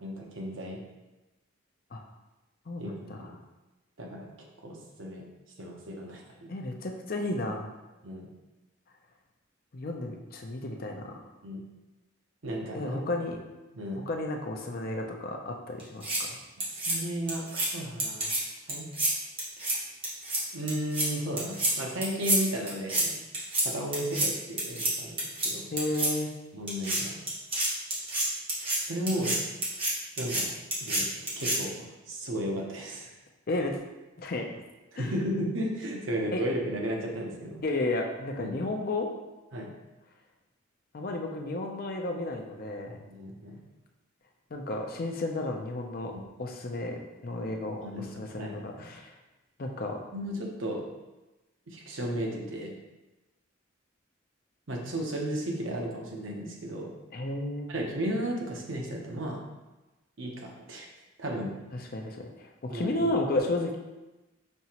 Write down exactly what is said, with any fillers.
なんか建材あ、そうなんよ。だ。だから結構おすすめしてます。いろんな人に。え、めちゃくちゃいいな。うん。読んでみ、ちょっと見てみたいな。うん。なんかあえ、の、他に、うん。他になんかおすすめの映画とかあったりしますか？映画、そうだな。最うーん、そうだな。まあ、最近見たので、片思い世界っていう映画なんですえー、けど、どんな映画それも、なんか、ね、結構、すごい良かったです。え、めっちゃ、それね、語彙え、力なくなっちゃったんですけど。いやいやいや、なんか日本語はい。あまり僕日本の映画を見ないので、うんうん。なんか新鮮なの日本のおすすめの映画をあ、でも、おすすめされるのが、はいはい。なんか、これもちょっと、フィクションめいてて、まあ、そう、それで好き嫌いあるかもしれないんですけど、へえ、まあ、君の名とか好きな人だったら、まあ、いいかって。多分、確かに確かに。もう君の名うん、は僕は正直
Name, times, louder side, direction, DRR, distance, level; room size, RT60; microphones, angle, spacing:
voice 1, 0.0-0.8 2.8-3.3 4.0-4.3 4.6-5.3 5.6-6.5 8.0-8.3 11.4-11.6 12.4-13.0 13.7-14.1 16.6-18.3 18.7-18.9 20.5-23.2 23.6-25.7 26.5-27.2 28.8-29.5 30.2-33.1 34.9-37.6 38.4-38.5 39.5-39.7 42.9-43.6 46.1-46.2 47.8-48.6 50.1-50.8 51.7-52.7 54.7-56.9 57.7-59.4 60.2-60.9 61.2-61.5 62.7-63.1, equal, 75° right, 0 dB, 0.8 m, -34 dB
voice 2, 6.5-7.7 9.7-11.2 12.7-13.4 14.1-16.4 25.7-26.3 33.5-33.8 34.2-34.5 35.0-35.1 36.3-36.4 37.6-39.1 40.9-43.0 44.5-46.1 46.4-49.1 49.6-50.0 57.1-57.7 61.7-63.8, left 2 dB, 45° left, 2 dB, 0.5 m, -32 dB
sound 1, 15.8-16.2 16.6-16.9 17.3-17.7 18.0-18.4 18.7-19.1 19.4-19.7 20.0-20.4 20.7-21.1 21.4-21.7 22.0-22.4 22.7-23.0 23.3-23.6 23.9-24.3 24.6-24.9 25.2-25.5 25.8-26.1 26.7-27.0 27.3-28.8 29.1-29.4 29.6-29.9 30.2-30.4 30.7-31.0 31.3-31.6, right 1 dB, 25° right, 1.0 m, -28 dB
5.3 x 2.8 x 2.9 m, 1.1 s
head